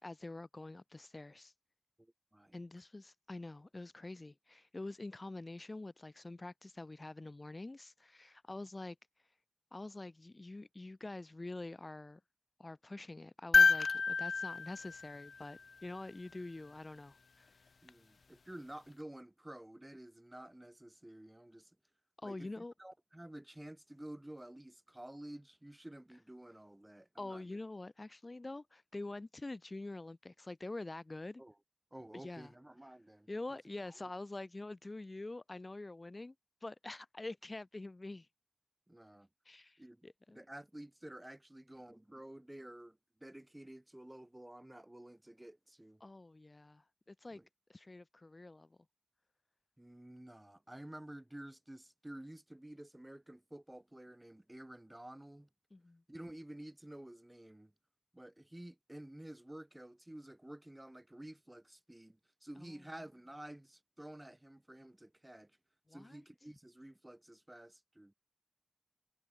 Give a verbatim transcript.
as they were going up the stairs. My And this was, I know, it was crazy. It was in combination with like swim practice that we'd have in the mornings. I was like, I was like, you you guys really are are pushing it. I was like, "Well, that's not necessary, but you know what? You do you. I don't know." Yeah. If you're not going pro, that is not necessary. I'm just Oh, like, you if you know, don't have a chance to go to at least college, you shouldn't be doing all that. I'm oh, not you gonna. know what? Actually, though, they went to the Junior Olympics. Like they were that good. Oh, oh, okay. Yeah. Never mind then. You know what? That's Yeah, so I was like, you know what, do you? I know you're winning, but it can't be me. nah. You- Yeah. The athletes that are actually going pro, they are dedicated to a level I'm not willing to get to. Oh, yeah. It's Like, like straight up career level. nah. I remember there's this. There used to be this American football player named Aaron Donald. Hmm. You don't even need to know his name. But he, in his workouts, he was like working on like reflex speed. So he'd Oh, have knives thrown at him for him to catch, so he could what? use his reflexes faster.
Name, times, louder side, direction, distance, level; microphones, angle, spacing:
voice 1, 0.0-1.5 2.5-9.0 9.7-12.2 12.6-17.6 22.2-22.7 27.2-31.4 32.1-32.5 33.3-36.4 36.6-38.3 39.5-40.4 46.0-47.4 47.7-48.8 55.7-56.0 62.6-62.9 65.9-66.2, left 2 dB, 40° left, 1.8 m, -46 dB
voice 2, 2.0-2.6 17.8-21.7 22.2-27.6 31.4-31.5 31.9-33.3 38.9-39.3 39.8-46.0 47.3-47.5 49.8-55.5 56.1-57.7 58.1-65.6 65.9-68.1, right 1 dB, 20° right, 7.1 m, -51 dB
sound 1, 13.5-15.9 17.9-18.0, left 4 dB, 85° left, 0.3 m, -29 dB
cardioid pair, 45°, 0 cm